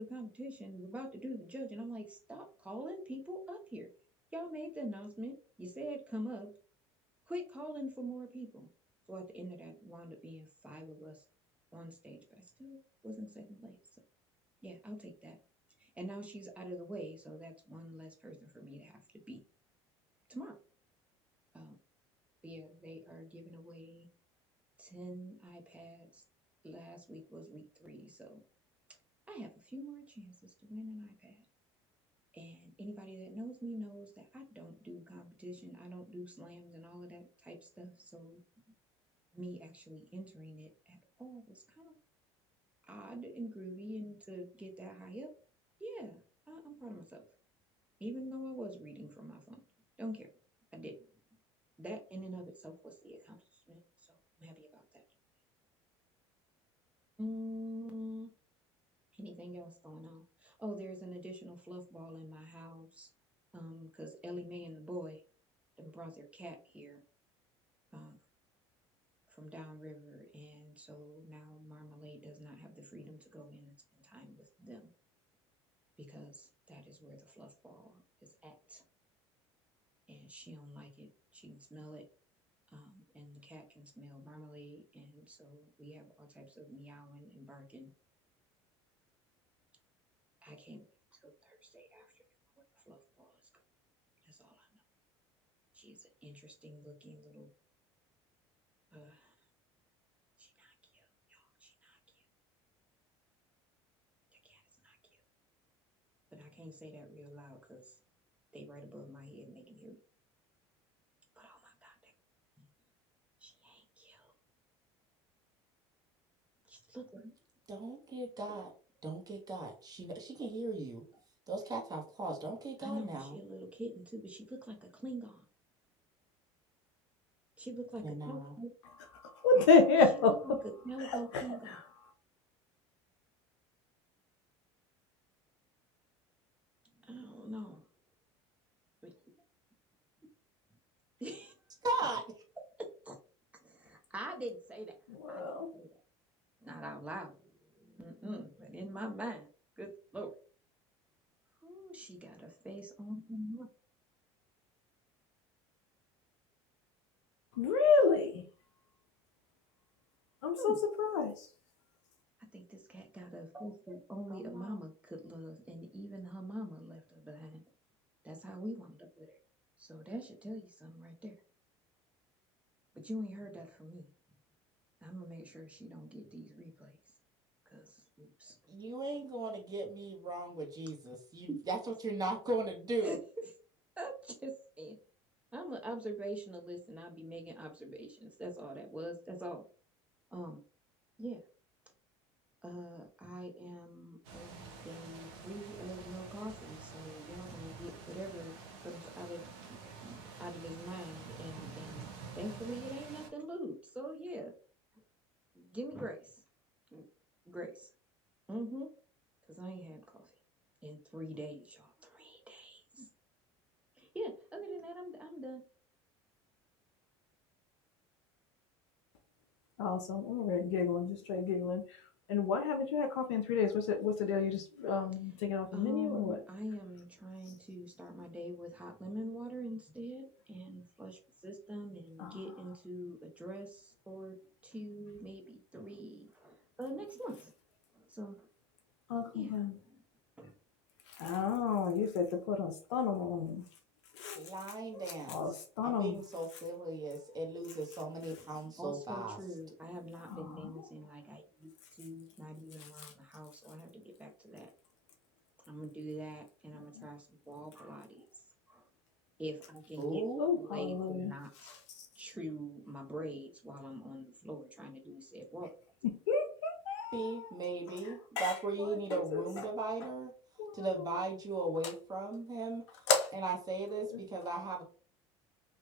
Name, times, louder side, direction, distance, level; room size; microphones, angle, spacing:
voice 1, 0.0-3.9 4.3-6.6 7.3-8.7 9.1-11.2 11.7-13.8 14.6-15.4 15.8-19.4 20.3-20.6 21.5-21.8 22.4-24.1 24.8-26.2 26.6-28.4 29.3-31.5 32.3-38.4 39.3-41.9 42.9-45.3 45.8-46.2 46.5-47.2 48.0-49.6 50.0-50.3 50.7-51.1 51.8-53.4 53.7-55.0 57.2-58.3 59.1-63.1 63.5-65.2 65.8-67.0 67.9-68.2 69.3-73.7 74.0-74.9 76.0-78.8 80.1-82.1 82.7-87.9 90.4-90.9 91.2-92.1 92.9-93.3 94.2-94.7 95.7-97.5 98.9-99.3 100.4-102.0 104.4-105.0 106.3-108.0 108.5-110.0 111.4-112.1 112.6-112.7 113.4-114.3 116.7-117.4 122.8-125.5 127.6-128.7 130.3-130.4 130.8-131.8 137.0-137.9 139.0-139.1 141.2-141.5 142.8-143.2 143.6-145.0 145.3-145.9 146.6-149.5 149.8-150.4 151.6-153.7 160.6-160.8 162.4-167.6 168.2-169.4 169.8-171.4 172.9-174.1 175.0-177.0 177.7-178.6 181.5-181.6 183.0-183.2 184.0-185.0 185.5-189.6 190.3-190.6 191.2-191.4 192.6-198.5 198.8-204.5 205.5-206.4 206.9-207.1 207.5-207.9 208.5-208.9 209.5-210.3 210.8-213.1 214.0-215.6 225.7-237.5 237.9-238.5 239.3-239.5 239.9-240.0 240.4-240.5 248.4-254.7 255.7-258.9 259.4-261.7 262.1-265.7, right 1 dB, 10° right, 0.9 m, -46 dB
voice 2, 117.7-118.7 119.0-121.0 121.5-123.3 128.0-128.5 141.8-142.2 164.3-164.7 178.7-181.8 182.0-183.2 244.3-245.4 245.8-249.4 260.0-260.4 267.1-270.3 270.7-272.8 273.3-274.8, right 2 dB, 25° right, 1.2 m, -38 dB
voice 3, 129.2-130.6 131.0-131.8 145.1-145.7 157.6-158.5 160.4-161.5 219.8-226.4 232.2-232.4 239.1-239.8 241.1-243.6 244.1-244.4 244.9-246.2 250.3-250.8 252.8-253.1 256.7-257.1 260.4-261.3 261.6-262.1 266.0-267.6 267.9-269.7 270.6-271.2 273.1-273.3 274.1-274.2, left 4 dB, 80° left, 0.5 m, -31 dB
sound 1, 194.2-203.3, right 5 dB, 70° right, 1.0 m, -49 dB
3.3 x 2.9 x 2.3 m
hypercardioid pair, 75°, 15 cm